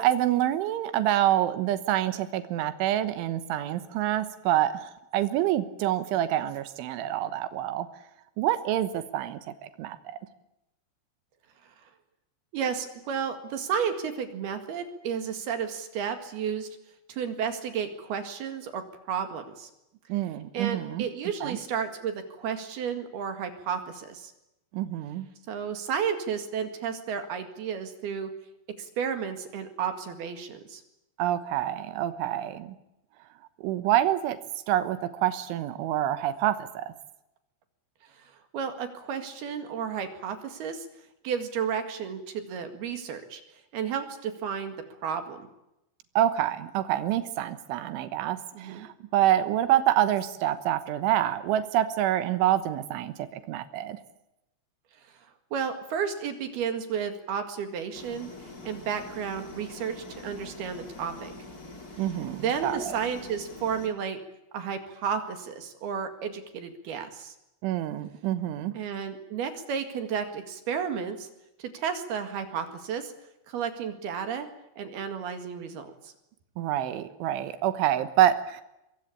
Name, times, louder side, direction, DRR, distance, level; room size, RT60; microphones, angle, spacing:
voice 1, 0.0-7.9 8.4-9.4 9.8-10.2 20.1-21.1 21.4-21.6 24.7-25.3 31.2-32.8 33.6-34.4 34.7-36.9 46.2-54.0 62.0-63.0 67.6-68.8 76.6-78.6, right 12 dB, 85° right, 11 dB, 3.6 m, -27 dB
voice 2, 12.5-16.7 17.1-18.8 19.1-19.7 20.5-24.3 25.5-28.3 28.8-30.8 38.2-38.3 38.5-40.9 41.2-43.4 43.7-44.8 45.0-45.5 48.5-48.9 55.5-58.3 58.6-61.3 62.3-64.2 64.5-67.4 68.7-71.3 71.6-73.1 73.5-74.5 74.8-76.1, right 7 dB, 60° right, 8 dB, 3.7 m, -32 dB
sound 1, 57.9-63.9, left 3 dB, 25° left, 2.8 m, -44 dB
24.0 x 23.5 x 8.6 m, 0.87 s
omnidirectional pair, 5.4 m